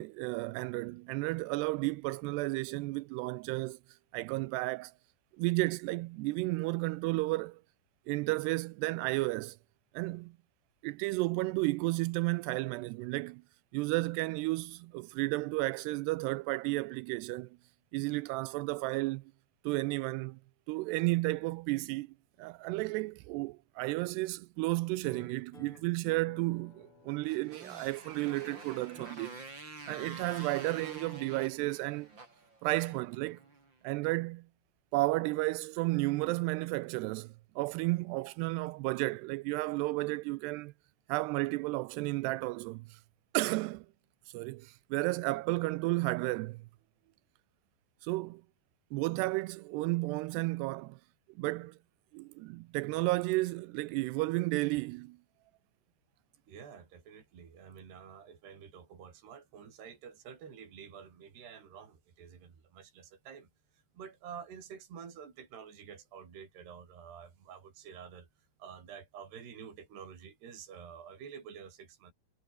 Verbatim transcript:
uh, Android. Android allow deep personalization with launchers, icon packs, widgets, like giving more control over interface than iOS. And it is open to ecosystem and file management. Like users can use freedom to access the third party application, easily transfer the file to anyone, to any type of P C. Uh, unlike like oh, iOS is close to sharing it, it will share to only any iPhone related products only, and it has wider range of devices and price points. Like Android power device from numerous manufacturers, offering optional of budget. Like you have low budget, you can have multiple option in that also. Sorry. Whereas Apple control hardware, so both have its own pros and cons, but technology is like evolving daily. Yeah, definitely. I mean, uh, if when we talk about smartphones, I t- certainly believe, or maybe I am wrong, it is even much lesser time. But uh, in six months, uh, technology gets outdated, or uh, I would say rather uh, that a very new technology is uh, available in six months.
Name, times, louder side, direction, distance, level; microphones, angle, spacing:
voice 1, 0.0-3.8 4.1-4.9 5.4-7.6 8.1-9.6 9.9-10.4 10.8-13.4 13.7-17.5 17.9-19.2 19.6-20.4 20.7-29.4 29.9-32.1 32.6-33.4 33.8-34.5 34.9-40.7 41.1-43.0 43.3-43.9 44.3-46.6 48.0-48.4 48.9-51.0 51.4-51.8 52.1-55.2, right 21 dB, 90° right, 2.3 m, -32 dB
sound 1, 25.0-30.0, left 4 dB, 30° left, 5.1 m, -58 dB
Motorcycle, 27.2-33.7, right 3 dB, 25° right, 6.0 m, -48 dB
voice 2, 56.5-68.3 68.6-72.1, right 7 dB, 60° right, 6.7 m, -49 dB
omnidirectional pair, 5.4 m